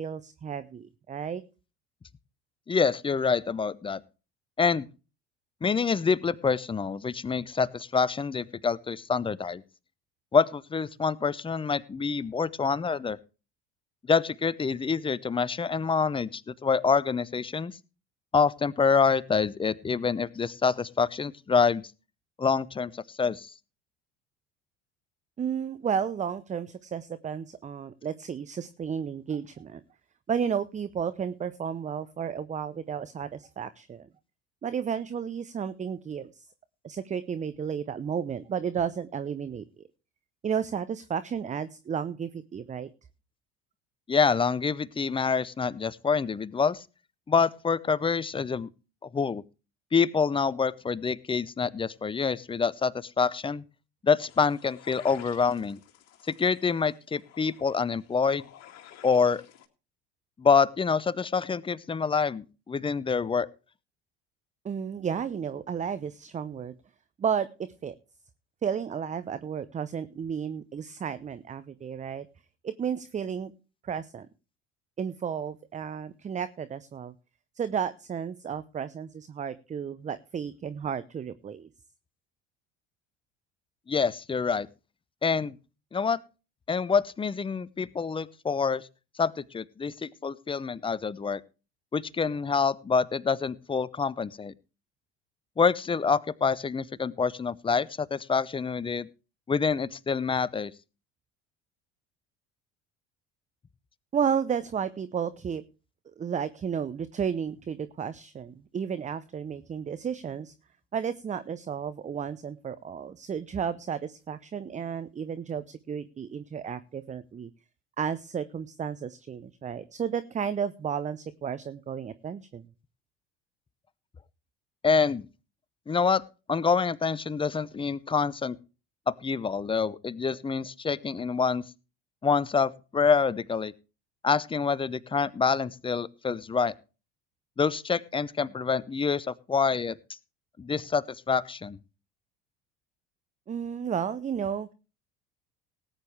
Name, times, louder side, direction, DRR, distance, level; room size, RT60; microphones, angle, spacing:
voice 1, 0.0-1.4 25.4-29.8 30.3-34.1 34.6-36.4 36.8-39.6 40.4-42.9 64.6-66.7 67.2-67.5 67.8-67.9 68.6-72.3 72.6-73.5 73.8-74.3 75.0-77.1 77.6-81.7 104.1-105.6 106.2-110.5 110.9-117.5 118.0-122.7 143.5-144.7, right 7 dB, 20° right, 14 dB, 0.7 m, -32 dB
voice 2, 2.7-4.0 4.6-4.9 5.6-9.6 10.3-13.2 14.1-17.7 18.3-21.9 22.4-23.5 44.1-46.8 47.3-48.7 49.1-49.4 49.9-53.6 54.0-55.8 56.4-58.4 59.0-59.4 60.4-63.5 83.9-84.7 85.2-85.6 85.9-86.2 86.7-88.9 89.2-91.4 91.9-94.5 95.6-99.1 99.5-100.7 124.8-125.2 125.9-128.6 129.1-131.6 132.2-133.7 134.2-136.7 137.6-140.0 140.6-141.8, left 5 dB, 15° left, 20 dB, 0.6 m, -26 dB
sound 1, 54.3-59.7, left 11 dB, 50° left, 2.2 m, -53 dB
18.5 x 9.0 x 3.3 m, 0.32 s
figure-of-eight pair, 65°, 33 cm